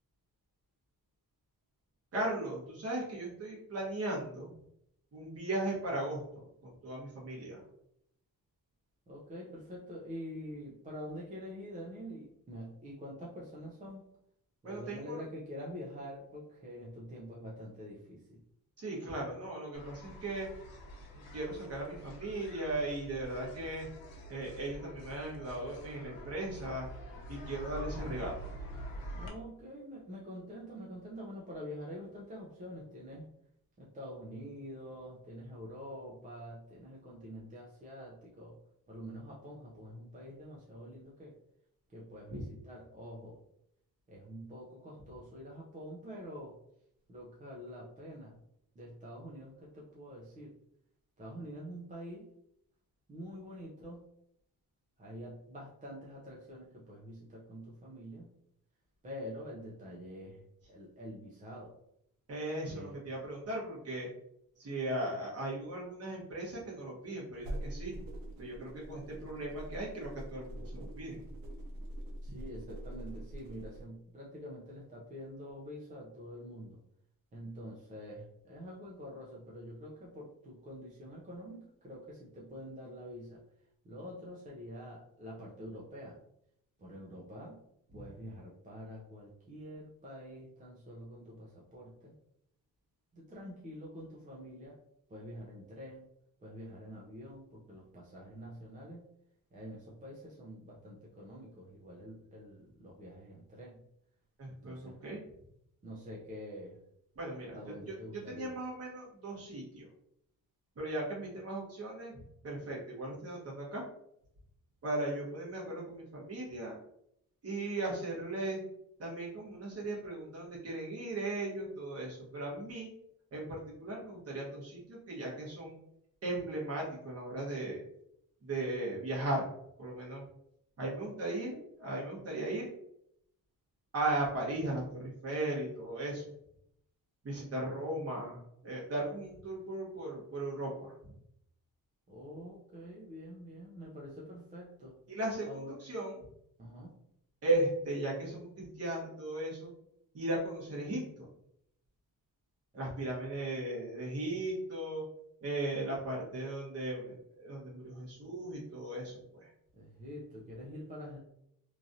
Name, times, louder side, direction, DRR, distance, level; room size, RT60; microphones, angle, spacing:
voice 1, 2.1-4.5 5.1-7.6 14.6-15.2 18.8-20.5 21.1-23.9 24.3-26.9 27.3-28.3 42.3-42.5 62.3-64.1 64.6-68.0 68.4-71.2 72.3-72.4 104.4-105.2 107.1-107.6 107.9-108.0 108.3-109.9 110.8-113.8 114.8-116.8 117.4-118.6 119.0-122.9 123.3-125.8 126.2-127.8 128.4-129.5 129.8-130.2 130.8-132.7 133.9-136.2 137.2-140.9 145.1-146.2 147.4-149.7 150.1-151.3 152.7-155.0 155.4-159.5, right 1 dB, 40° right, -4 dB, 1.2 m, -37 dB
voice 2, 9.1-14.1 14.6-18.4 29.1-33.3 33.8-38.6 38.9-41.4 41.9-43.4 44.1-46.6 47.1-48.4 48.8-50.5 51.2-52.3 53.1-54.0 55.0-58.3 59.0-61.7 62.7-63.0 72.2-76.8 77.3-83.4 83.8-86.2 86.8-87.6 87.9-92.1 93.1-94.8 95.1-96.0 96.4-99.0 99.5-103.8 104.5-105.0 105.8-106.8 107.5-108.5 142.1-145.0 145.5-145.7 146.6-146.9 152.7-152.9 159.7-161.2, equal, 20° right, -4 dB, 0.5 m, -46 dB
sound 1, 19.7-29.3, equal, 70° left, 0.8 m, -46 dB
sound 2, 67.4-73.8, right 1 dB, 70° right, 0.7 m, -44 dB
3.0 x 2.5 x 2.6 m, 0.75 s
cardioid pair, 140°, 36 cm